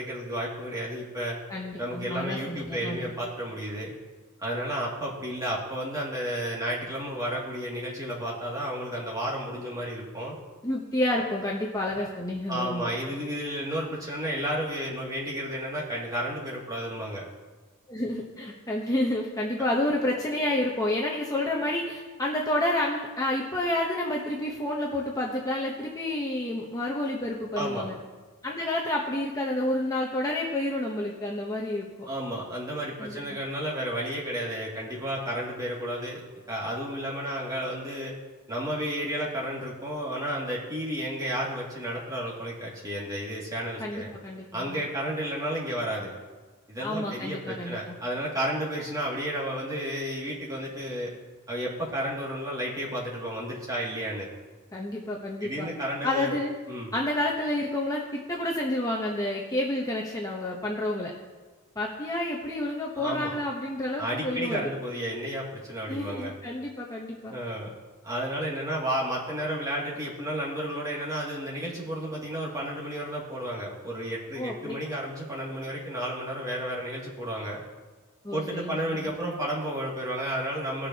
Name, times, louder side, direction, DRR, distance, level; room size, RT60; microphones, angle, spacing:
voice 1, 0.0-1.3 1.8-3.9 4.4-10.4 11.1-11.2 12.5-17.2 27.6-27.9 32.1-36.2 36.5-38.1 38.5-44.1 44.5-46.1 46.7-51.1 51.5-54.3 55.4-56.4 56.7-56.9 62.9-63.3 64.0-66.3 67.3-67.7 68.0-77.6 78.3-80.9, equal, 15° right, -5 dB, 2.2 m, -32 dB
voice 2, 1.5-3.1 10.6-12.9 17.9-27.9 28.4-32.1 33.0-33.4 43.8-44.9 46.8-47.9 54.7-55.7 56.0-56.5 56.9-61.1 61.8-64.7 65.9-67.3 74.4-74.7 78.2-79.1, left 1 dB, 15° left, -3 dB, 0.9 m, -29 dB
19.0 x 6.7 x 2.8 m, 1.3 s
head